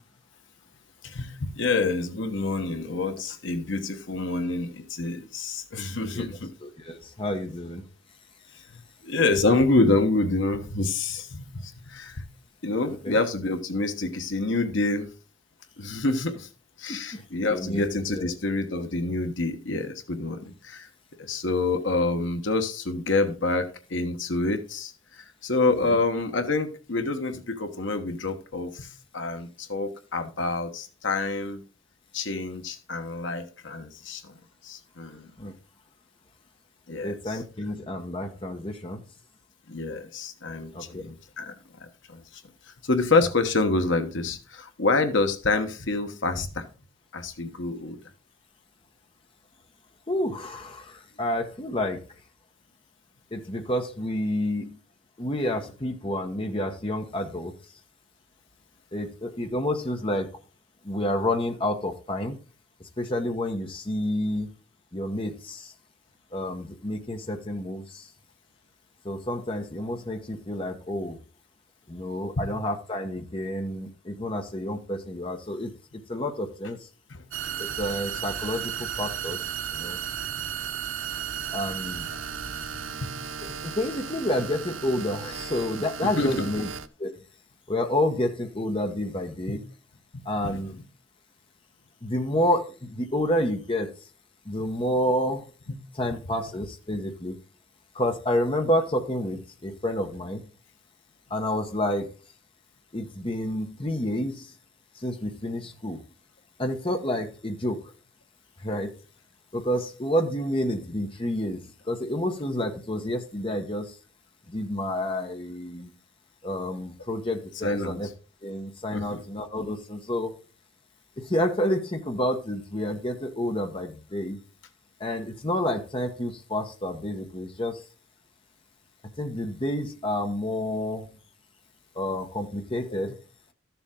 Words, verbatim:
Yes, good morning. What a beautiful morning it is. Yes, so yes. How you doing? Yes, I'm good. I'm good. You know, it's, you know, we Okay. have to be optimistic. It's a new day. We have A to new get into the day. spirit of the new day. Yes, good morning. Yes, so, um, just to get back into it. So, Okay. um, I think we're just going to pick up from where we dropped off and talk about time, change, and life transitions. Hmm. Hmm. Okay. Yes. Time change and life transitions. Yes, time Okay. change and life transition. So the first question goes like this: Why does time feel faster as we grow older? Whew. I feel like it's because we we as people and maybe as young adults, it it almost feels like we are running out of time, especially when you see your mates um, making certain moves. So sometimes it almost makes you feel like, oh, no, I don't have time again. Even as a young person, you are. So it's it's a lot of things. It's a psychological factors, you know, and basically we are getting older. So that, that's just the main thing. We are all getting older day by day, and the more the older you get, the more time passes, basically. Because I remember talking with a friend of mine, and I was like, it's been three years since we finished school. And it felt like a joke, right? Because what do you mean it's been three years? Because it almost feels like it was yesterday I just did my um, project Sign defense and out. everything, sign out, you know, all those things. So if you actually think about it, we are getting older by the day. And it's not like time feels faster, basically. It's just, I think the days are more uh, complicated,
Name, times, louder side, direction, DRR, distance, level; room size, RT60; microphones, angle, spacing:
voice 1, 1.0-6.5 8.7-12.2 12.6-15.1 15.8-16.5 16.8-20.9 21.2-31.6 32.1-34.3 34.6-35.3 36.9-37.4 39.7-41.5 41.8-42.4 42.8-46.7 47.1-48.0 72.4-72.5 77.1-77.2 83.0-83.1 86.0-86.5 89.5-89.6 90.1-90.2 117.6-118.0 118.9-119.2, left 3 dB, 65° left, 7 dB, 1.2 m, -27 dB
voice 2, 6.6-7.8 13.0-13.2 16.9-17.9 18.1-18.3 25.8-26.0 35.4-35.5 37.0-39.0 40.7-41.0 50.1-52.0 53.3-54.8 55.2-57.5 58.9-60.4 60.8-62.4 62.8-64.5 64.9-65.7 66.3-68.1 69.0-71.2 71.9-76.9 77.6-80.0 81.5-82.1 83.6-86.7 87.0-87.1 87.7-89.6 90.2-90.8 92.0-93.9 94.4-95.5 95.9-97.4 97.9-100.5 101.3-102.1 102.9-104.5 104.9-106.0 106.6-107.9 108.6-109.0 109.5-114.0 114.5-115.9 116.4-118.1 118.4-120.3 121.2-124.4 125.0-127.8 129.2-131.1 131.9-133.2, left 1 dB, 25° left, 3 dB, 1.2 m, -29 dB
sound 1, 77.3-86.9, right 8 dB, 90° right, 0.9 m, -34 dB
13.0 x 7.1 x 3.8 m, 0.36 s
head